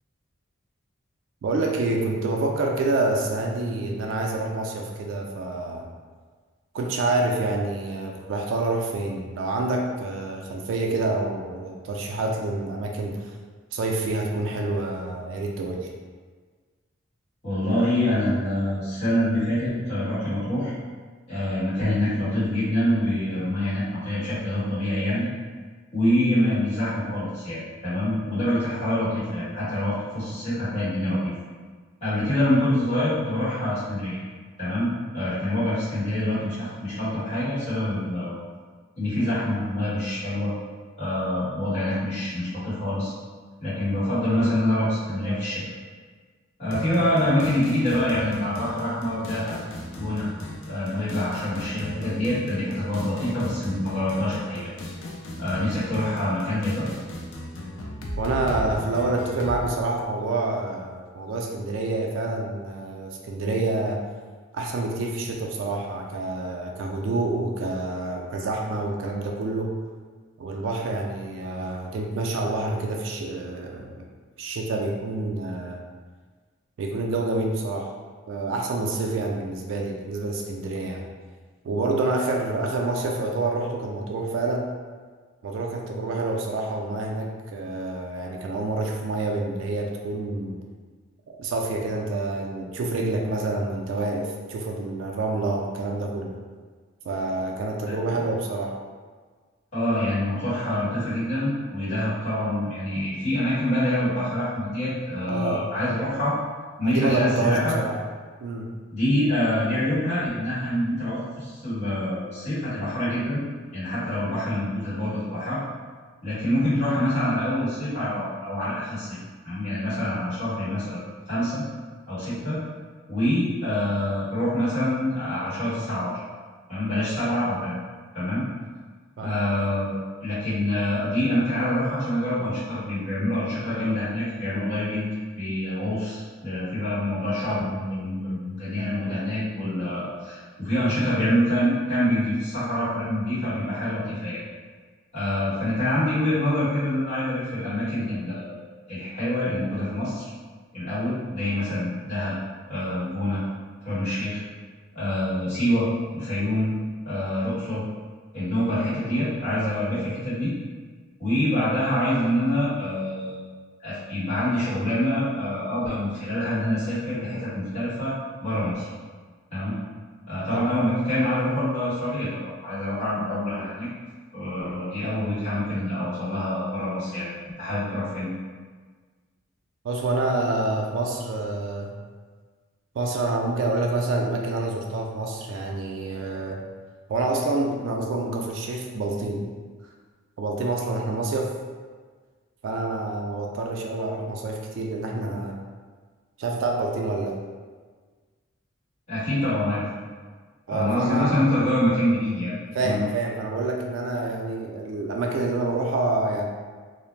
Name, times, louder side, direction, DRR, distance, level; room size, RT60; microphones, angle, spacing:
voice 1, 1.4-5.8 6.7-13.2 13.7-15.9 58.2-64.0 64.5-69.7 70.4-74.1 74.4-75.8 76.8-77.9 78.3-81.0 81.6-84.7 85.4-90.6 91.3-96.3 97.0-98.7 105.3-105.6 106.8-108.0 108.4-108.7 129.2-129.3 170.5-170.6 179.8-181.9 182.9-186.6 187.1-189.4 190.4-191.5 192.6-195.6 196.4-197.4 200.7-201.3 202.7-206.4, right 2 dB, 70° right, 1 dB, 0.3 m, -27 dB
voice 2, 17.4-20.7 21.3-25.3 25.9-31.3 32.0-34.2 34.6-38.3 39.0-40.5 41.0-43.1 43.6-45.6 46.6-49.5 49.9-50.2 50.7-54.7 55.4-56.8 97.9-98.0 99.7-106.3 106.8-107.7 108.9-113.4 113.7-115.6 116.2-119.1 119.4-121.6 122.1-122.6 123.1-126.2 126.7-127.8 128.1-128.4 129.2-129.9 130.2-135.1 135.4-144.4 145.1-148.5 148.9-150.3 150.7-152.4 152.7-153.4 153.8-154.4 154.9-155.9 156.1-156.7 157.0-157.8 158.3-160.5 161.2-163.4 163.8-168.1 168.4-168.9 169.5-169.7 170.3-173.9 174.3-178.3 199.1-199.8 200.7-202.5 202.8-203.0, left 1 dB, 35° left, -13 dB, 1.3 m, -26 dB
sound 1, 46.7-59.6, left 1 dB, 75° left, 0.4 m, -37 dB
2.3 x 2.0 x 3.1 m, 1.5 s
head